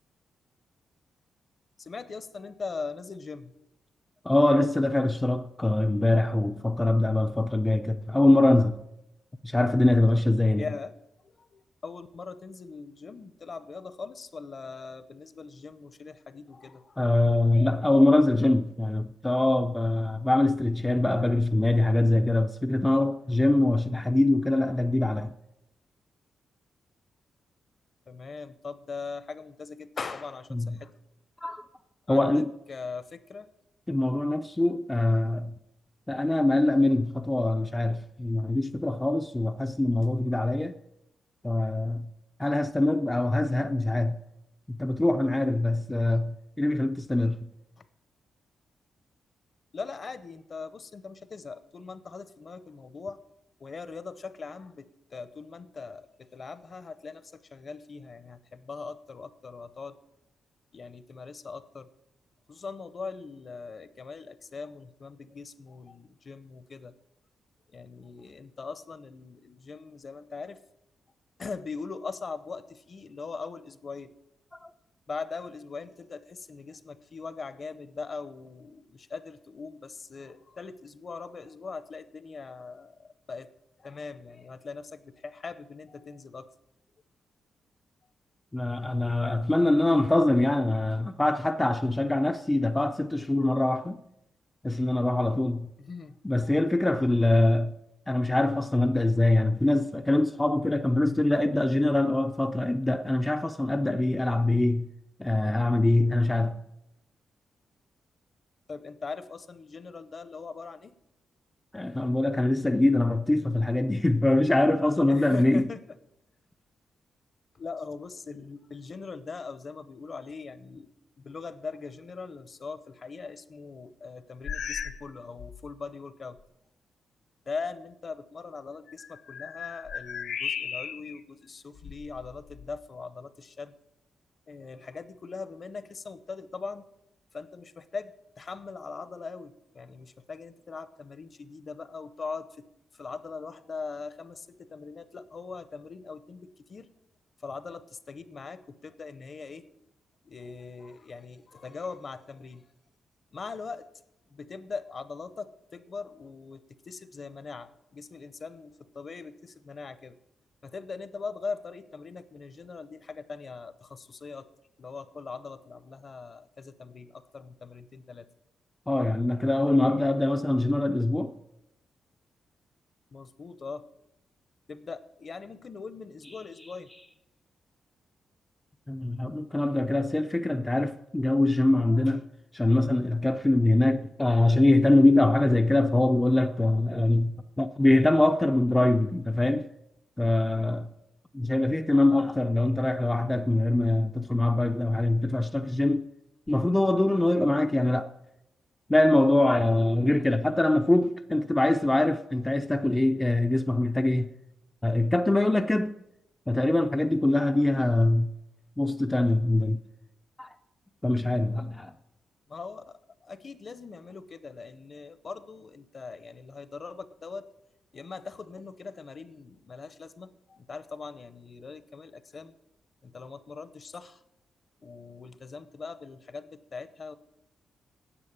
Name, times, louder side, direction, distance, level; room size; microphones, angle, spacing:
voice 1, 1.8-3.5 10.6-10.9 11.2-17.0 28.1-30.9 31.4-31.6 32.1-32.4 32.7-33.5 47.8-47.9 49.7-53.2 53.6-60.0 60.7-61.9 62.5-66.9 67.7-70.6 71.4-74.1 75.1-83.5 83.8-86.5 95.8-96.2 96.4-96.6 108.7-110.9 115.1-115.8 117.5-126.4 127.5-133.7 134.5-136.8 137.3-142.6 142.9-146.9 147.4-149.6 150.2-152.6 153.3-153.9 154.3-160.2 160.6-164.5 164.8-168.3 169.6-170.0 173.1-173.8 174.7-176.9 181.8-182.1 182.6-182.7 212.5-217.5 217.9-222.5 223.0-224.2 224.8-227.1, left 4 dB, 40° left, 0.8 m, -41 dB
voice 2, 4.2-8.8 9.4-10.7 17.0-25.3 30.5-30.7 31.4-31.6 32.1-32.5 33.9-35.6 36.1-40.8 41.4-42.1 42.4-44.2 44.7-47.5 88.5-94.0 94.6-95.7 96.2-97.8 98.1-104.9 105.2-106.6 111.7-115.6 168.9-171.3 178.9-182.2 182.5-189.7 190.2-190.9 191.3-196.1 196.5-198.1 198.9-204.3 204.8-205.9 206.5-208.3 208.8-209.8 210.4-210.5 211.0-211.9, left 2 dB, 10° left, 0.4 m, -23 dB
JK Einsteinium, 124.4-125.1 125.4-125.7 126.4-126.5 128.9-131.2 131.8-132.8, left 7 dB, 80° left, 0.8 m, -36 dB
9.9 x 8.0 x 8.7 m
cardioid pair, 125°, 0 cm